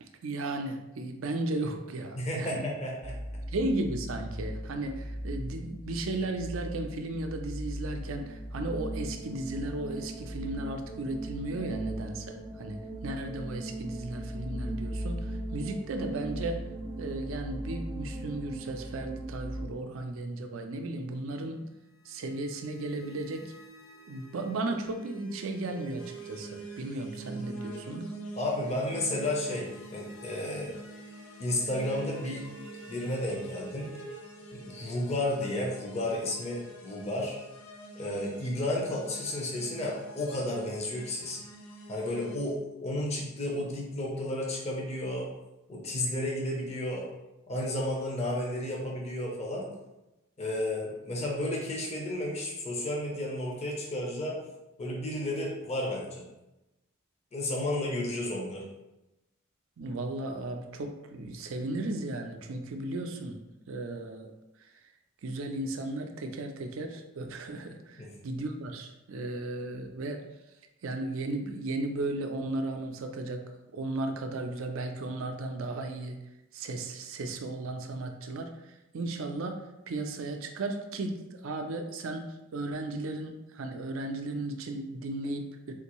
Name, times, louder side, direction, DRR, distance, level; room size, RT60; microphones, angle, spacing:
voice 1, 0.0-2.6 3.5-15.3 15.5-16.6 17.0-21.6 22.1-23.5 24.1-28.0 59.8-63.4 63.7-64.3 65.2-70.2 70.8-73.4 73.7-76.2 76.5-78.5 78.9-79.6 79.9-85.7, right 2 dB, 75° right, 5 dB, 0.4 m, -35 dB
voice 2, 2.1-3.2 28.4-30.7 31.4-32.4 32.9-33.9 34.5-37.4 37.9-41.4 41.9-45.3 45.7-47.0 47.5-49.7 50.4-54.4 54.8-56.2 57.3-58.6 68.0-68.1, left 1 dB, 30° left, -2 dB, 0.6 m, -32 dB
sound 1, 3.0-19.7, right 1 dB, 10° right, 0.3 m, -38 dB
sound 2, 21.6-36.6, right 6 dB, 55° left, 1.2 m, -51 dB
sound 3, 26.0-42.4, right 1 dB, 85° left, 0.5 m, -46 dB
3.7 x 2.6 x 3.0 m, 0.97 s
head